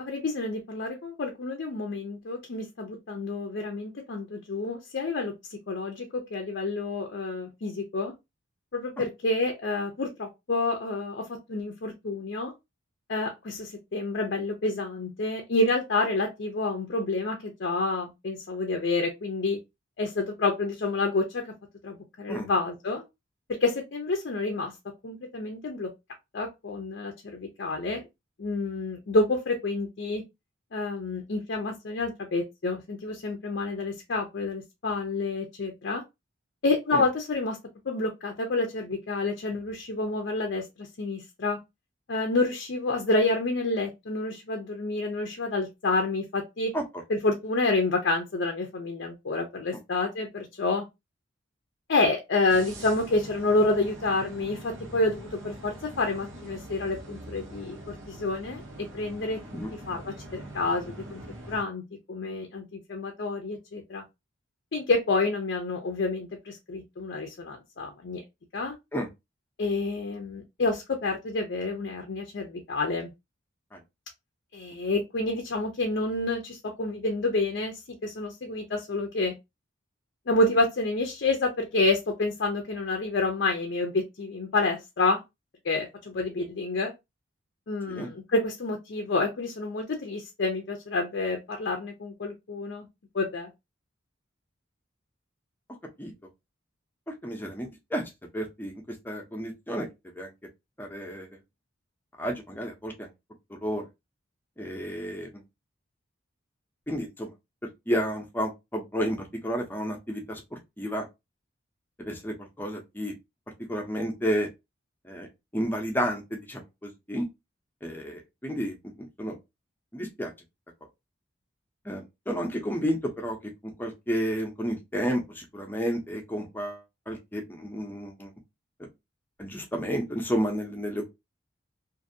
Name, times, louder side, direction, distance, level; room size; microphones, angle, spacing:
voice 1, 0.0-8.1 8.7-12.5 13.1-19.6 20.0-21.5 21.8-23.0 23.5-24.7 25.0-25.9 26.3-28.1 28.4-30.2 30.7-36.0 36.6-37.6 37.9-41.6 42.1-46.7 47.1-50.9 51.9-59.4 59.7-61.2 61.5-64.0 64.7-68.2 68.5-68.8 69.6-73.1 74.5-77.8 78.0-79.3 80.3-85.2 85.6-86.9 87.7-92.9 93.1-93.5, left 2 dB, 55° left, 0.5 m, -29 dB
sound 1, 52.5-61.6, right 1 dB, 75° right, 0.9 m, -43 dB
voice 2, 97.2-98.0 98.3-99.9 100.1-100.3 100.8-101.3 102.2-103.1 103.5-103.9 104.6-105.4 106.9-107.3 107.9-111.1 112.0-113.1 113.7-114.5 115.0-115.3 115.5-117.3 117.8-119.4 119.9-120.3 121.8-128.3 129.4-131.1, equal, 10° left, 0.6 m, -31 dB
2.6 x 2.5 x 2.6 m
head